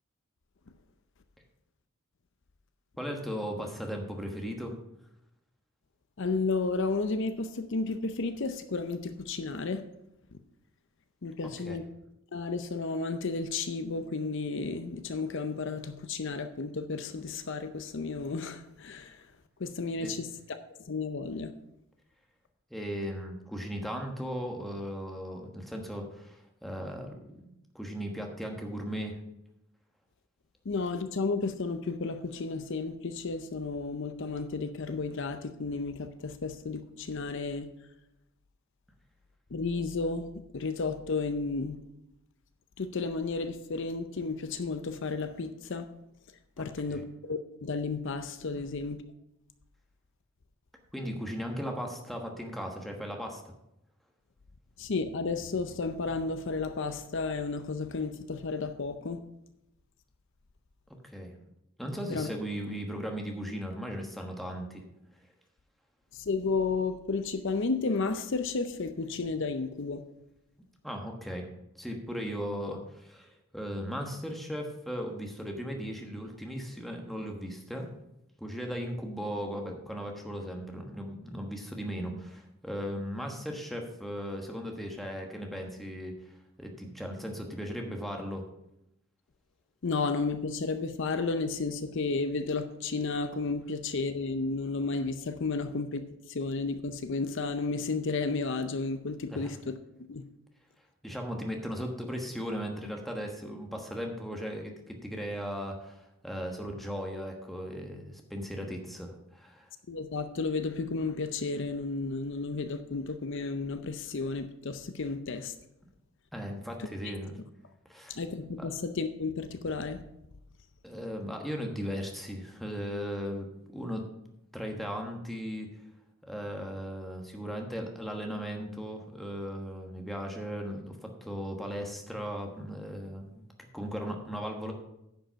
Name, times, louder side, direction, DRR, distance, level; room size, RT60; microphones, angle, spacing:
voice 1, 3.0-4.8 11.6-11.8 20.0-20.1 22.7-27.5 27.7-29.2 46.6-47.0 50.9-53.5 61.0-61.3 61.8-64.8 70.8-71.5 71.8-77.9 78.4-86.3 86.6-88.4 99.3-99.6 101.0-109.7 116.3-117.3 117.9-118.2 118.6-118.7 120.8-123.5 123.7-124.1 124.5-125.7 126.2-133.5 133.7-134.7, equal, ahead, 2 dB, 1.2 m, -37 dB
voice 2, 6.2-9.8 11.2-11.8 12.3-19.2 19.6-20.6 20.9-21.5 30.7-37.7 39.5-41.8 42.8-45.9 46.6-49.0 54.8-59.2 62.1-62.3 66.1-70.0 89.8-99.8 100.1-100.2 109.9-115.5 116.8-116.9 118.1-120.0, left 3 dB, 60° left, 9 dB, 0.6 m, -32 dB
10.0 x 5.4 x 5.7 m, 0.84 s
head